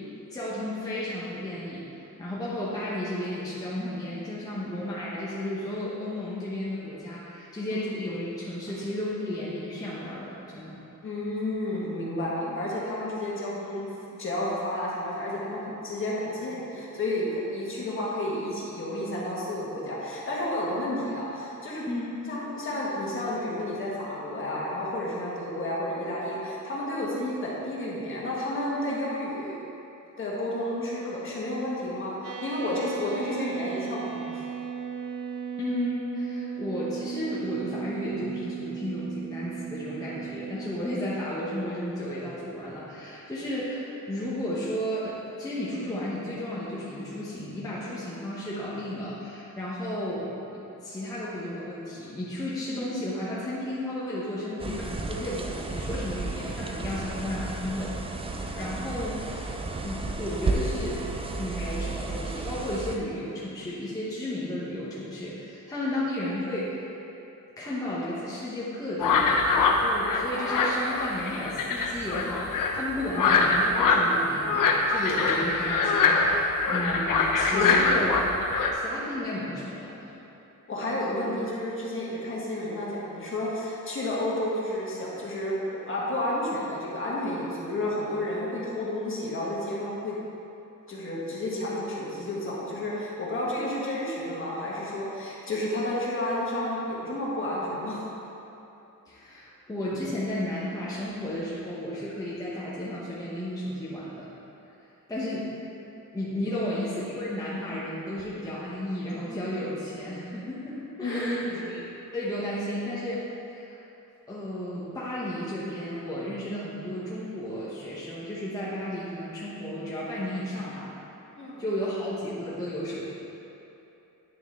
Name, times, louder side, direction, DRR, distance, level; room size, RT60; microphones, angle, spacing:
voice 1, 0.3-10.8 21.9-22.2 35.6-61.0 61.4-66.8 67.6-78.2 78.7-80.1 99.1-104.3 104.8-105.5 106.1-111.8 112.1-113.2 113.5-113.8 114.3-120.9 121.6-123.0, left 1 dB, 10° left, -8 dB, 0.9 m, -33 dB
voice 2, 11.0-13.9 14.2-21.8 22.3-29.6 30.2-34.4 77.5-77.9 80.7-90.1 90.9-98.1 106.4-106.6 111.0-111.6 121.4-121.6, left 1 dB, 40° left, -6 dB, 1.5 m, -31 dB
sound 1, 32.2-40.8, right 8 dB, 85° right, 0.6 m, -36 dB
sound 2, 54.6-63.0, right 3 dB, 20° right, 0.3 m, -33 dB
sound 3, 69.0-78.7, left 4 dB, 75° left, 0.8 m, -24 dB
9.4 x 6.2 x 3.6 m, 2.9 s
wide cardioid pair, 175°, 32 cm